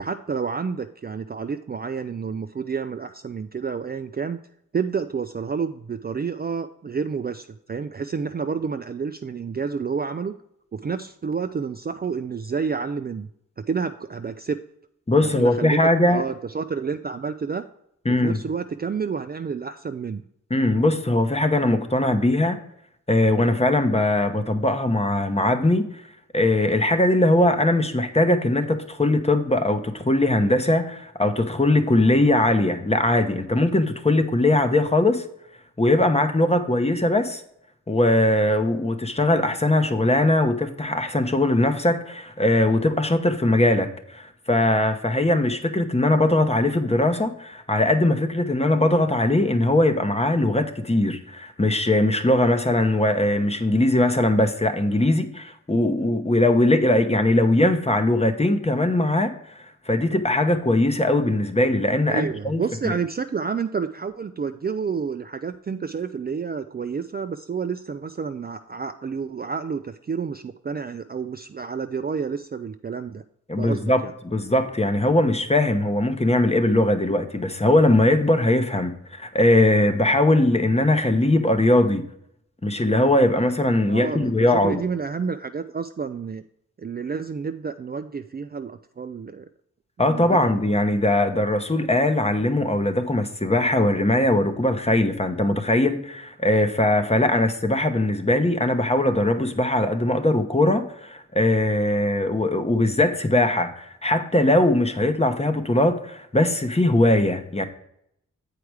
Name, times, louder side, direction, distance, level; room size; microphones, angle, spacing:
voice 1, 0.0-4.4 4.7-10.3 10.7-13.3 13.6-14.6 15.2-15.8 16.1-17.6 18.2-20.2 62.1-73.2 73.6-74.1 83.9-86.4 86.8-89.5 90.0-90.4, right 5 dB, 30° right, 0.4 m, -29 dB
voice 2, 15.1-16.2 18.0-18.4 20.5-22.6 23.1-26.0 26.3-35.2 35.8-37.4 37.9-59.3 59.9-63.0 73.5-82.0 82.6-84.8 90.0-107.6, left 1 dB, 20° left, 1.0 m, -20 dB
7.8 x 4.8 x 4.7 m
cardioid pair, 50°, 32 cm